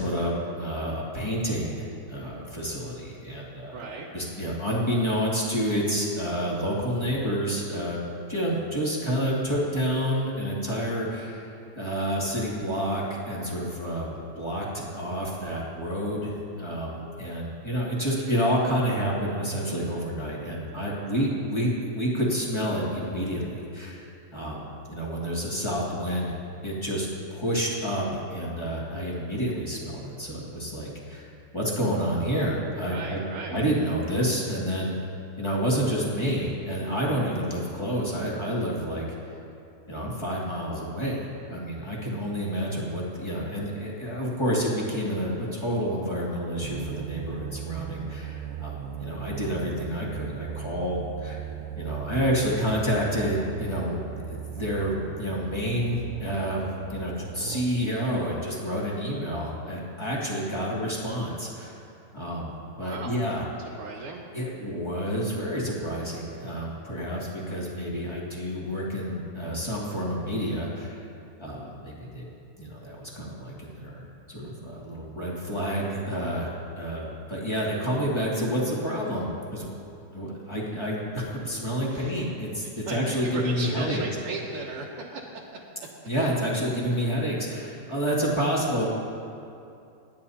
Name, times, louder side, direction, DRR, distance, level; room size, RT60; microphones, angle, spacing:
voice 1, 0.0-3.8 4.1-8.0 8.3-26.3 26.6-31.3 31.5-33.2 33.5-35.0 35.4-39.1 39.9-51.4 51.7-61.8 62.1-62.5 62.8-63.4 64.3-71.0 71.4-72.2 72.6-76.5 76.8-79.7 80.1-84.0 86.0-88.8, equal, 20° left, -6 dB, 0.7 m, -29 dB
voice 2, 3.7-4.1 32.9-33.6 62.8-63.2 63.8-64.2 81.9-82.2 82.6-85.5 85.8-85.9, right 3 dB, 65° right, -5 dB, 2.2 m, -36 dB
sound 1, 46.6-57.9, right 9 dB, 85° right, 2.0 m, -38 dB
29.5 x 10.5 x 2.8 m, 2.6 s
omnidirectional pair, 4.6 m